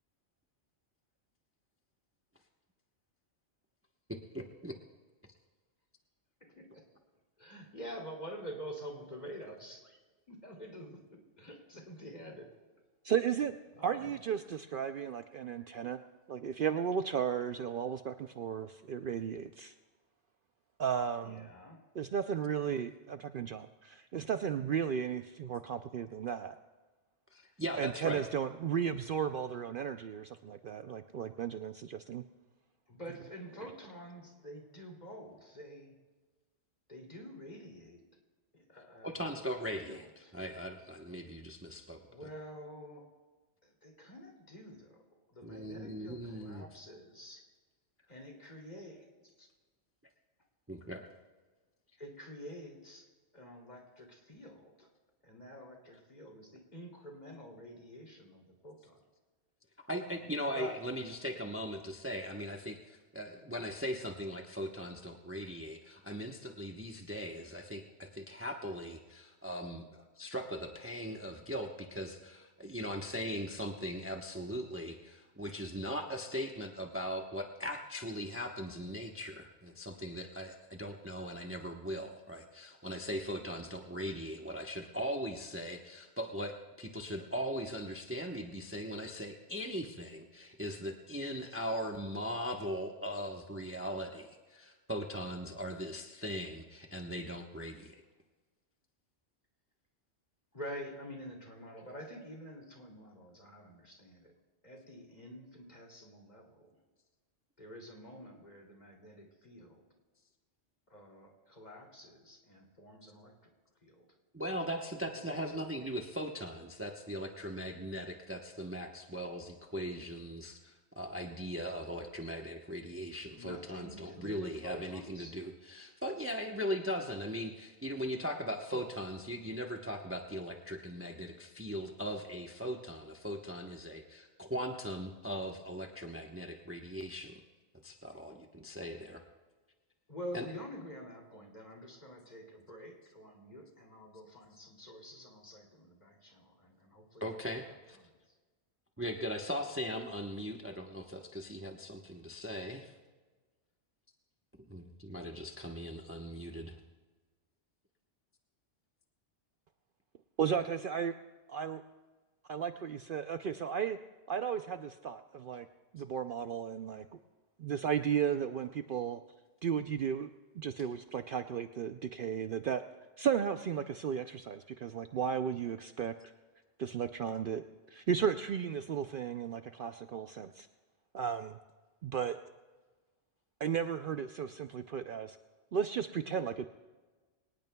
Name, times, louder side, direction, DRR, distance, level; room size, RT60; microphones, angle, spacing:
voice 1, 4.3-4.7 27.3-28.2 39.0-40.0 40.3-42.0 45.4-46.6 50.7-51.0 59.9-98.0 114.3-137.4 137.8-139.2 140.3-140.4 147.2-148.0 149.0-152.9 154.7-156.8, equal, 15° right, 2 dB, 0.9 m, -39 dB
voice 2, 6.4-6.9 7.4-10.0 10.3-12.5 13.8-14.1 21.2-21.8 32.9-36.0 36.9-38.0 38.5-39.4 39.8-40.4 42.1-43.1 43.6-45.0 45.3-47.4 48.1-49.1 49.4-49.5 52.0-53.1 53.3-54.9 55.2-59.0 60.1-60.3 60.5-60.8 100.5-104.3 104.6-106.8 107.6-109.9 110.9-113.5 113.8-114.1 115.1-115.4 123.4-125.4 128.7-128.9 140.1-147.4 147.7-147.8 148.0-148.1, equal, 40° left, 0 dB, 2.9 m, -48 dB
voice 3, 13.1-13.5 13.8-16.0 16.3-19.7 20.8-21.5 22.0-26.6 27.8-32.2 160.4-161.1 161.5-161.8 162.5-164.0 164.3-165.7 165.9-167.1 167.6-169.2 169.6-172.8 173.2-176.1 176.8-180.7 181.1-181.6 182.0-182.4 183.6-185.4 185.7-186.7, right 8 dB, 60° right, 8 dB, 0.7 m, -34 dB
24.5 x 18.5 x 2.3 m, 1.3 s
omnidirectional pair, 1.2 m